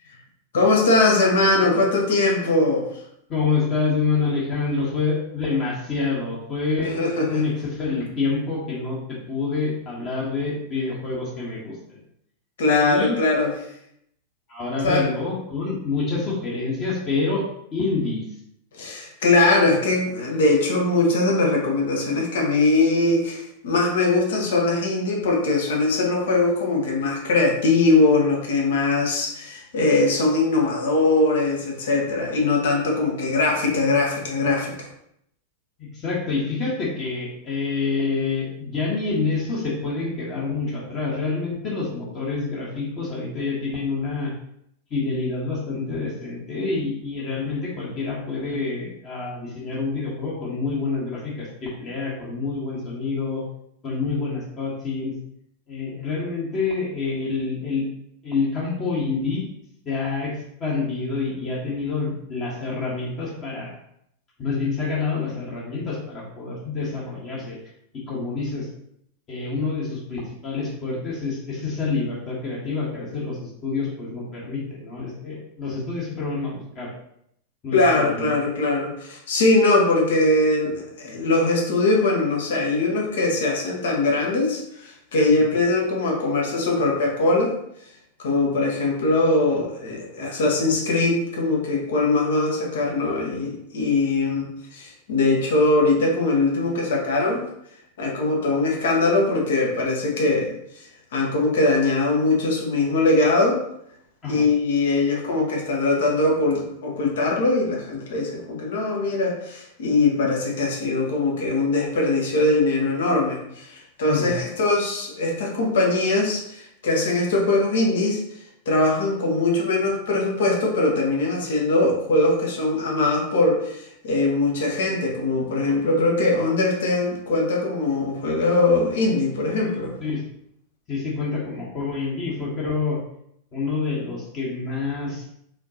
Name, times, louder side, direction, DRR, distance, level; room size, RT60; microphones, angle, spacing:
voice 1, 0.5-2.9 7.0-7.4 12.6-13.5 14.8-15.0 18.8-34.9 77.7-87.6 88.2-97.4 98.0-100.5 101.1-103.6 104.3-118.2 118.7-129.9, left 2 dB, 60° left, 0 dB, 1.1 m, -21 dB
voice 2, 3.3-7.0 7.3-12.0 12.8-13.2 14.5-17.4 17.7-18.2 35.9-44.3 44.9-53.4 53.8-55.1 55.7-57.9 58.2-59.5 59.8-63.7 64.4-67.6 67.9-68.7 69.3-76.9 77.6-78.3 104.2-104.5 114.1-114.3 130.0-130.2 130.9-133.0 133.5-135.2, left 4 dB, 35° left, -5 dB, 1.2 m, -27 dB
4.2 x 3.7 x 2.8 m, 0.73 s
figure-of-eight pair, 90°, 0 cm